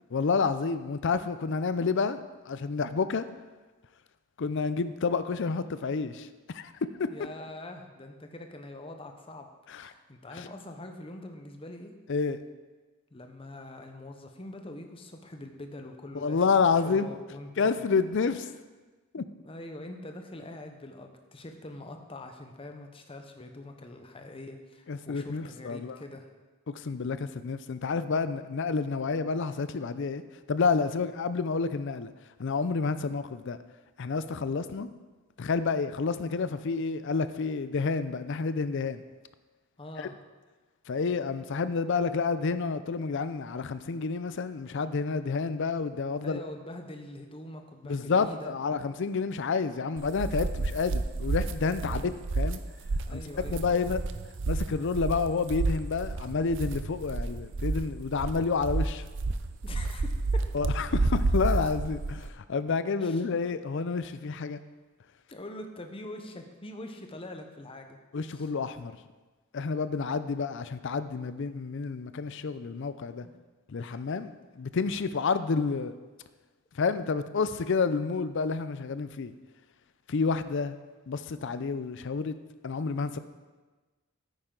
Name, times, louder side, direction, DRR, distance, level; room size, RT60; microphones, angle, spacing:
voice 1, 0.1-2.2 2.5-3.3 4.4-6.3 6.5-6.7 7.0-7.1 9.7-9.9 10.3-10.5 12.1-12.4 16.1-17.1 17.6-18.5 19.1-19.2 24.9-26.0 26.7-30.2 30.5-32.1 32.4-33.6 34.0-34.9 35.4-39.0 40.0-40.1 40.9-46.4 47.9-52.1 52.4-52.6 53.1-53.2 53.5-54.0 54.5-59.0 60.5-64.6 68.1-68.9 69.5-73.3 73.7-75.9 76.7-79.3 80.1-80.8 81.1-82.4 82.6-83.2, left 4 dB, 55° left, 12 dB, 0.5 m, -29 dB
voice 2, 7.1-9.5 9.7-12.0 13.1-17.8 19.4-26.3 39.8-40.2 46.2-48.8 51.8-52.1 53.0-53.9 59.6-60.4 63.0-63.3 65.3-68.0 68.3-68.5 73.2-73.3, left 1 dB, 25° left, 5 dB, 0.8 m, -44 dB
sound 1, 50.0-62.3, right 3 dB, 55° right, 0.5 m, -30 dB
9.7 x 9.0 x 3.9 m, 1.3 s
head